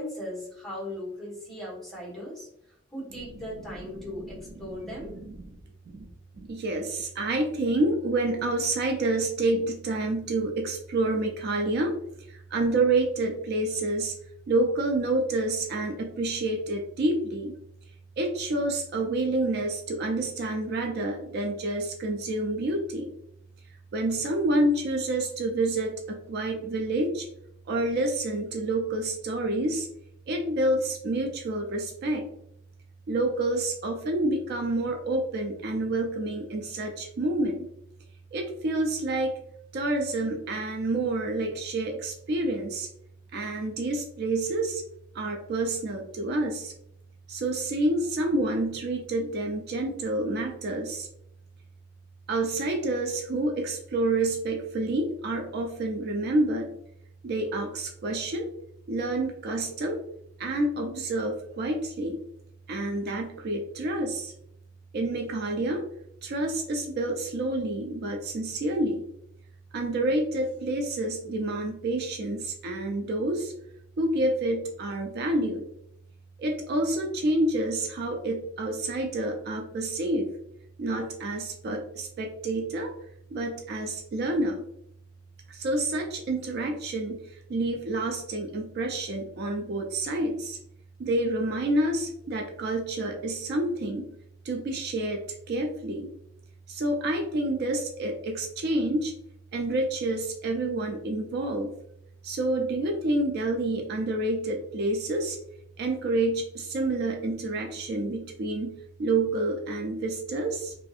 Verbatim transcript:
influences how locals see outsiders who take the time to explore them. Yes, I think when outsiders take the time to explore Meghalaya, underrated places, local notice and appreciate it deeply. It shows a willingness to understand rather than just consume beauty. When someone chooses to visit a quiet village or listen to local stories, it builds mutual respect. Locals often become more open and welcoming in such moments. It feels like tourism and more like shared experience, and these places are personal to us. So seeing someone treated them gentle matters. Outsiders who explore respectfully are often remembered. They ask questions, learn custom, and observe quietly, and that creates trust. In Meghalaya, trust is built slowly but sincerely. Underrated places demand patience, and those who give it are valued. It also changes how it outsiders are perceived, not as spe- spectator but as learner. So such interaction leave lasting impression on both sides. They remind us that culture is something to be shared carefully. So I think this e- exchange enriches everyone involved. So do you think Delhi underrated places encourage similar interaction between local and visitors?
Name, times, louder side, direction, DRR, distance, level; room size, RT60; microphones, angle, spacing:
voice 1, 0.0-2.5 2.9-5.1, left 1 dB, ahead, -6 dB, 1.1 m, -38 dB
voice 2, 3.9-5.5 5.9-6.1 6.4-11.9 12.3-14.1 14.5-17.5 18.2-23.1 23.9-27.3 27.7-29.9 30.3-32.3 33.1-37.7 38.3-39.3 39.7-42.9 43.3-44.8 45.1-46.7 47.3-51.1 52.3-56.7 57.2-58.5 58.9-60.0 60.4-62.2 62.7-64.3 64.9-65.8 66.2-69.0 69.7-73.5 74.0-75.6 76.4-80.3 80.8-82.9 83.3-84.6 85.5-90.6 91.0-94.1 94.4-96.1 96.7-99.1 99.5-101.7 102.2-105.4 105.8-110.7, right 2 dB, 55° right, 3 dB, 0.3 m, -28 dB
2.6 x 2.4 x 2.3 m, 0.75 s
head